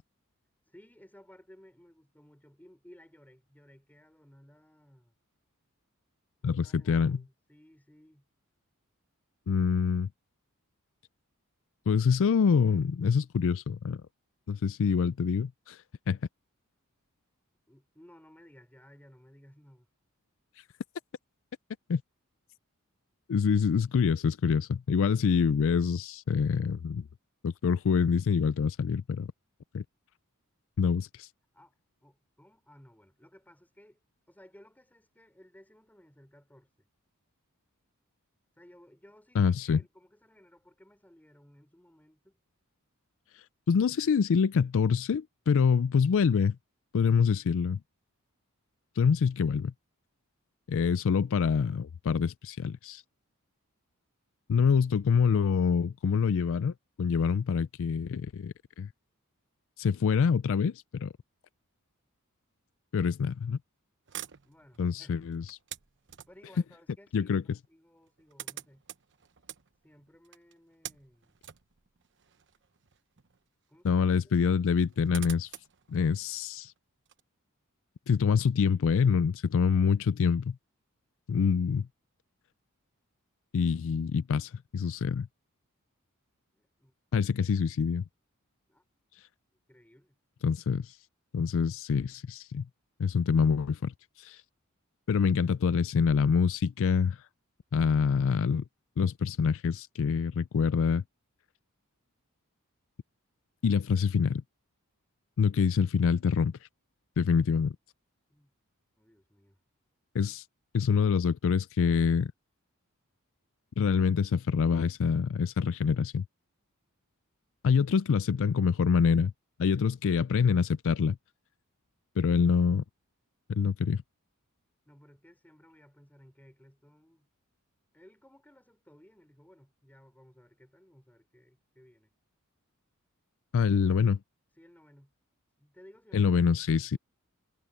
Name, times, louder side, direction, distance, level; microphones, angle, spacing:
voice 1, 0.7-5.2 6.4-8.3 17.7-19.9 31.5-34.0 34.3-36.9 38.6-42.4 64.4-65.2 66.3-68.8 69.8-71.4 73.7-74.3 86.5-86.9 88.7-88.8 89.5-90.2 108.3-108.5 109.0-109.6 124.8-127.3 127.9-132.2 134.6-135.1 135.6-136.3, equal, 10° left, 4.5 m, -58 dB
voice 2, 6.4-7.2 9.5-10.1 11.9-14.0 14.5-15.8 16.1-16.2 21.9-22.0 23.3-27.0 27.4-29.3 29.7-29.8 30.8-31.3 39.4-39.8 43.7-46.6 46.9-47.8 49.0-49.7 50.7-53.0 54.5-58.9 59.8-61.1 62.9-63.6 64.8-65.6 67.1-67.4 73.8-75.5 75.9-76.7 78.1-80.6 81.3-81.9 83.5-85.3 87.1-88.0 90.4-91.0 91.3-92.6 93.0-93.9 94.2-94.4 95.1-97.2 97.7-98.6 99.0-101.0 103.6-104.4 105.4-106.5 107.2-107.8 110.1-110.4 110.7-112.3 113.8-116.2 117.6-119.3 119.6-121.2 122.2-122.8 123.5-124.0 133.5-134.2 136.1-137.0, left 6 dB, 65° left, 0.4 m, -26 dB
sound 1, 64.1-66.6 67.6-67.7 67.9-73.4 73.7-73.8 74.7-77.2, right 11 dB, 55° right, 1.0 m, -47 dB
head